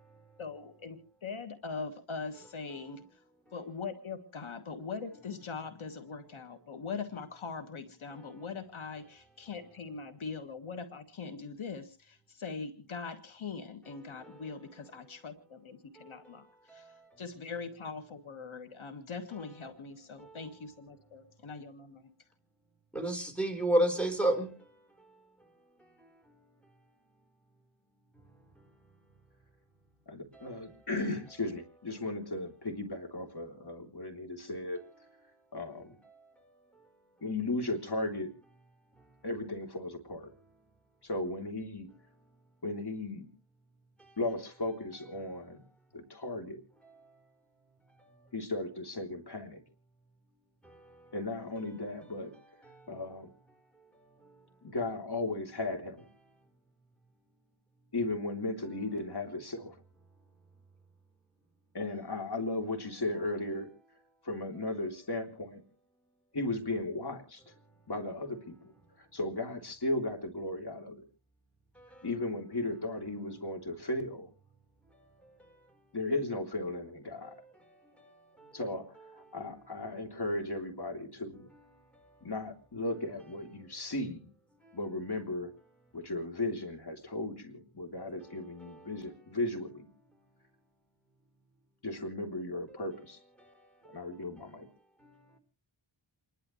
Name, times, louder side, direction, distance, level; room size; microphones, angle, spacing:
voice 1, 0.4-3.2 3.5-22.1, left 5 dB, 80° left, 1.6 m, -42 dB
voice 2, 22.9-24.5, right 1 dB, ahead, 4.1 m, -28 dB
voice 3, 30.1-34.8 35.5-36.0 37.2-38.3 39.2-40.3 41.0-41.9 42.6-43.3 44.2-45.6 45.9-46.6 48.3-49.6 51.1-52.3 52.9-53.3 54.6-56.1 57.9-59.8 61.7-63.7 64.2-65.6 66.3-67.4 67.9-68.5 69.0-71.0 72.0-74.3 75.9-77.3 78.5-78.8 79.1-81.5 82.2-84.3 84.7-85.5 85.9-89.9 91.8-93.2 93.9-94.7, left 2 dB, 55° left, 3.2 m, -36 dB
28.5 x 12.0 x 3.1 m
wide cardioid pair, 70°, 48 cm